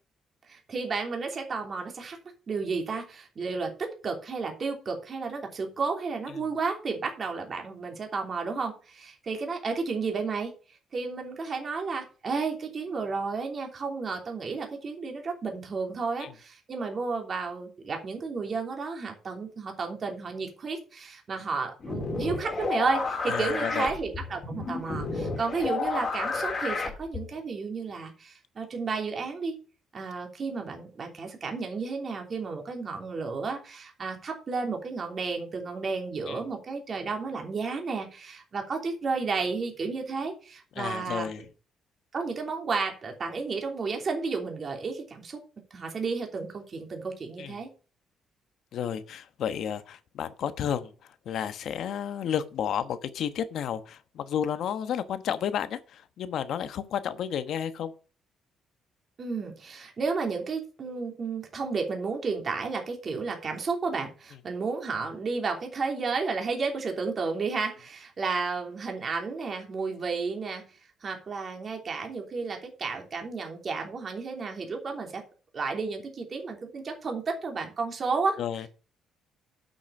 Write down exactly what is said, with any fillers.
Thì bạn mình nó sẽ tò mò, nó sẽ thắc mắc điều gì ta? Liệu là tích cực hay là tiêu cực, hay là nó gặp sự cố, hay là nó Ừm. vui quá? Thì bắt đầu là bạn mình sẽ tò mò, đúng hông? Thì cái nói: "Ê, cái chuyện gì vậy mày?" Thì mình có thể nói là "Ê, cái chuyến vừa rồi á nha, không ngờ tao nghĩ là cái chuyến đi nó rất bình thường thôi á, Ừm. nhưng mà mua vào gặp những cái người dân ở đó hả, tận họ tận tình, họ nhiệt huyết, mà họ, ừm, hiếu khách lắm mày ơi." Thì kiểu như thế thì bắt đầu cũng là tò mò. Còn ví dụ như là cảm xúc thì sẽ có những cái ví dụ như là, ờ, trình bày dự án đi, à, khi mà bạn bạn cảm cảm nhận như thế nào khi mà một cái ngọn lửa, à, thắp lên một cái ngọn đèn, từ ngọn đèn giữa Ừm. một cái trời đông nó lạnh giá nè, và có tuyết rơi đầy hay kiểu như thế. À, Và rồi. có những cái món quà t tặng ý nghĩa trong mùa Giáng sinh, ví dụ mình gợi ý cái cảm xúc, họ sẽ đi theo từng câu chuyện, từng câu chuyện như Ừm. thế. Rồi, vậy, ờ, bạn có thường là sẽ lược bỏ một cái chi tiết nào, mặc dù là nó rất là quan trọng với bạn nhá, nhưng mà nó lại không quan trọng với người nghe hay không? Ừm, nếu mà những cái, ưm, ưm, thông điệp mình muốn truyền tải là cái kiểu là cảm xúc á bạn, Ừm. mình muốn họ đi vào cái thế giới, gọi là, thế giới của sự tưởng tượng đi ha, là hình ảnh nè, mùi vị nè, hoặc là ngay cả nhiều khi là cái cảm cảm nhận chạm của họ như thế nào, thì lúc đó mình sẽ loại đi những cái chi tiết mà có tính chất phân tích thôi bạn, con số á. Rồi.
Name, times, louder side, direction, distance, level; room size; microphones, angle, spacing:
voice 1, 0.5-2.2 2.5-10.5 10.9-29.5 29.9-41.5 42.1-45.4 45.7-47.7 59.2-70.6 71.0-75.2 75.5-78.4, right 4 dB, 35° right, 3.0 m, -32 dB
sound 1, 21.8-27.4, left 4 dB, 35° left, 2.6 m, -31 dB
voice 2, 23.3-23.9 36.3-36.4 40.8-41.4 47.4-47.5 48.7-50.9 51.2-57.9 78.4-78.7, left 9 dB, 65° left, 1.1 m, -32 dB
8.6 x 6.4 x 5.5 m
cardioid pair, 130°, 0 cm